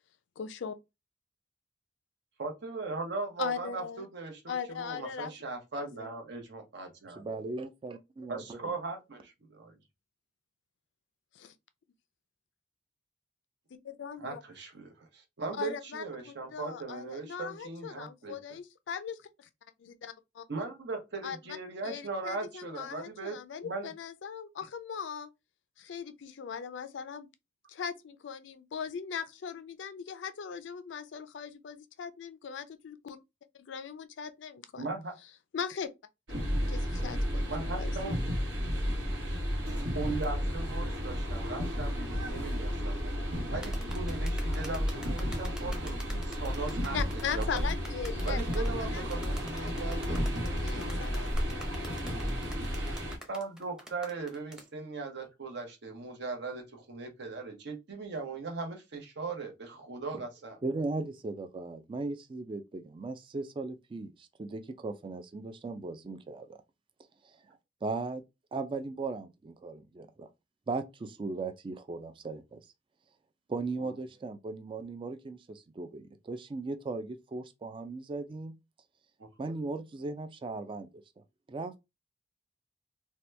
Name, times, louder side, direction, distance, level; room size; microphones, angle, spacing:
voice 1, 0.4-0.8 3.4-4.1 4.5-5.3 5.8-6.1 11.3-11.5 13.8-14.4 15.5-19.5 19.8-20.5 21.2-21.4 21.8-25.3 25.8-27.3 27.7-33.2 33.6-34.9 35.5-35.9 36.7-38.2 46.9-51.7 52.9-53.0, left 7 dB, 70° left, 0.4 m, -40 dB
voice 2, 2.4-7.3 8.3-9.8 14.2-18.4 20.5-23.9 34.8-35.2 37.5-38.2 39.9-47.0 47.3-47.6 48.2-50.0 53.3-60.6 79.2-79.3, right 3 dB, 65° right, 0.8 m, -39 dB
voice 3, 7.1-8.8 60.1-60.2 60.6-66.6 67.2-68.2 68.5-70.3 70.7-72.6 73.5-78.5 79.4-81.0 81.5-81.8, right 3 dB, 30° right, 0.3 m, -38 dB
sound 1, 36.3-53.2, equal, 85° right, 1.1 m, -32 dB
sound 2, 43.6-54.7, equal, 5° right, 0.7 m, -47 dB
2.8 x 2.2 x 3.2 m
head